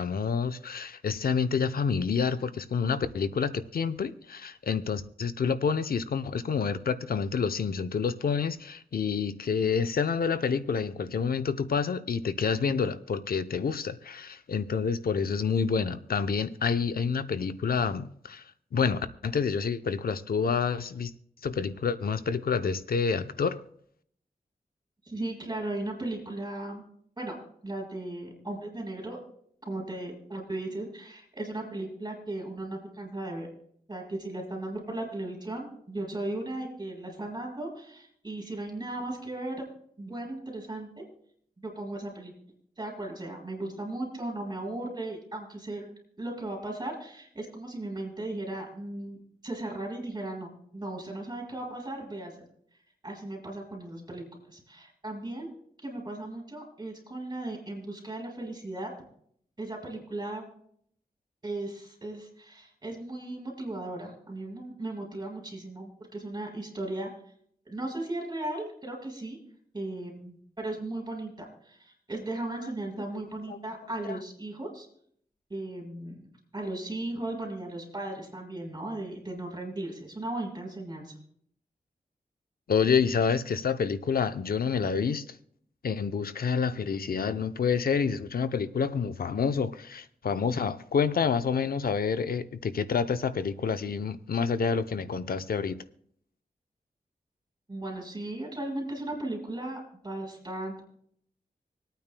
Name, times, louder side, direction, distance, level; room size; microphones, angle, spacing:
voice 1, 0.0-18.4 18.7-21.1 21.4-23.6 73.5-73.6 74.1-74.2 82.7-85.4 85.8-95.8, left 6 dB, 75° left, 0.7 m, -28 dB
voice 2, 25.0-26.8 27.2-27.4 27.6-29.2 29.7-33.5 33.9-39.6 40.0-41.0 41.6-42.3 42.8-45.9 46.2-52.4 53.0-55.5 55.8-58.9 59.6-60.5 61.4-67.1 67.7-69.4 69.7-74.9 75.5-76.3 76.5-81.1 97.7-100.8, right 2 dB, 25° right, 5.5 m, -36 dB
26.0 x 9.2 x 2.2 m
wide cardioid pair, 70°, 16 cm